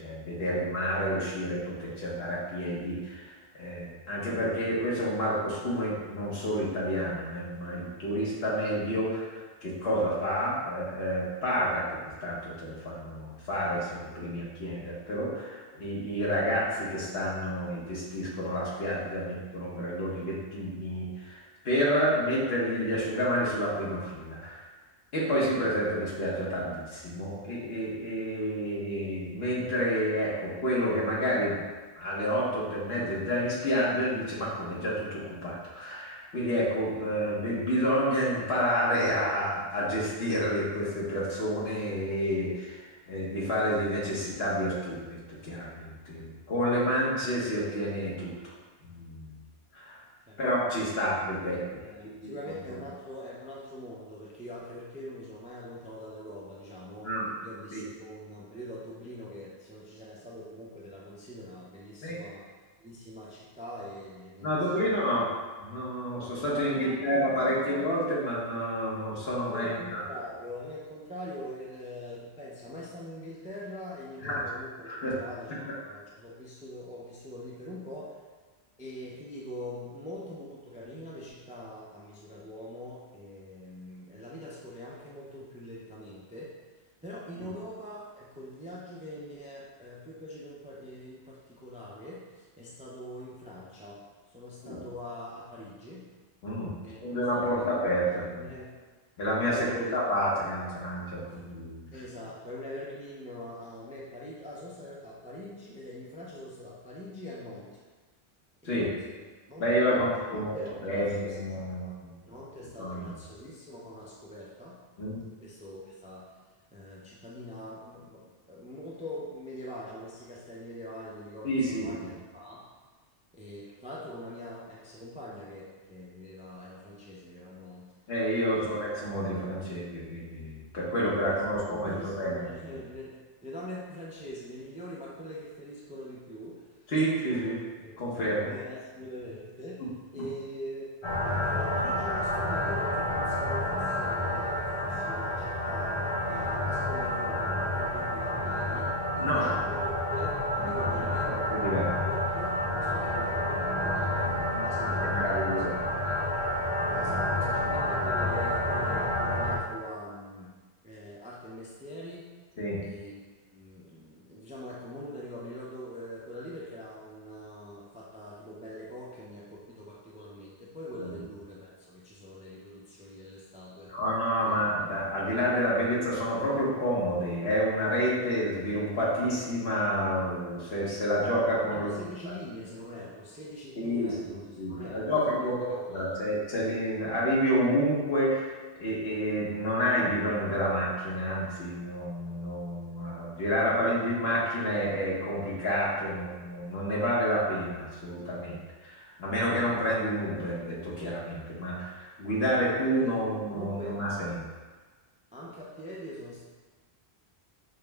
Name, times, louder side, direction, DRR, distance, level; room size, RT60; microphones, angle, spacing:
voice 1, 0.0-24.6 25.1-31.6 32.0-48.5 48.8-49.4 49.7-50.0 50.4-51.6 52.0-52.3 57.0-57.2 57.7-57.8 62.0-62.2 64.4-65.3 65.6-70.0 74.2-74.4 74.8-75.1 87.4-87.5 94.6-94.8 96.4-96.7 97.0-98.4 99.2-101.8 108.6-108.9 109.6-110.5 110.8-111.8 112.8-113.2 115.0-115.2 121.4-122.1 128.1-132.4 136.9-137.6 138.0-138.5 149.2-149.5 150.6-150.9 151.2-151.9 154.3-154.4 155.0-155.9 162.6-162.8 171.0-171.1 173.9-182.0 182.3-182.4 183.8-198.6 198.8-204.4, equal, 65° left, -6 dB, 1.2 m, -29 dB
voice 2, 51.2-57.1 57.4-62.5 62.8-65.1 66.5-67.8 69.5-78.2 78.8-86.6 87.0-94.0 94.3-96.1 96.8-97.2 97.5-98.7 99.4-100.0 101.3-101.4 101.9-107.8 108.6-111.5 111.8-112.0 112.3-114.8 115.4-116.3 116.7-122.7 123.3-127.9 128.5-128.8 130.9-136.9 137.5-137.9 138.4-139.8 140.1-140.9 141.2-151.3 152.0-155.7 156.0-156.2 156.9-160.5 160.8-162.3 162.8-163.2 163.5-173.9 174.4-174.6 180.0-180.3 181.7-186.2 202.4-204.0 205.3-206.4, left 1 dB, 10° right, -5 dB, 0.3 m, -43 dB
piano high resonance loop, 141.0-159.6, left 1 dB, 30° left, 0.8 m, -29 dB
5.1 x 2.1 x 3.4 m, 1.3 s
omnidirectional pair, 1.1 m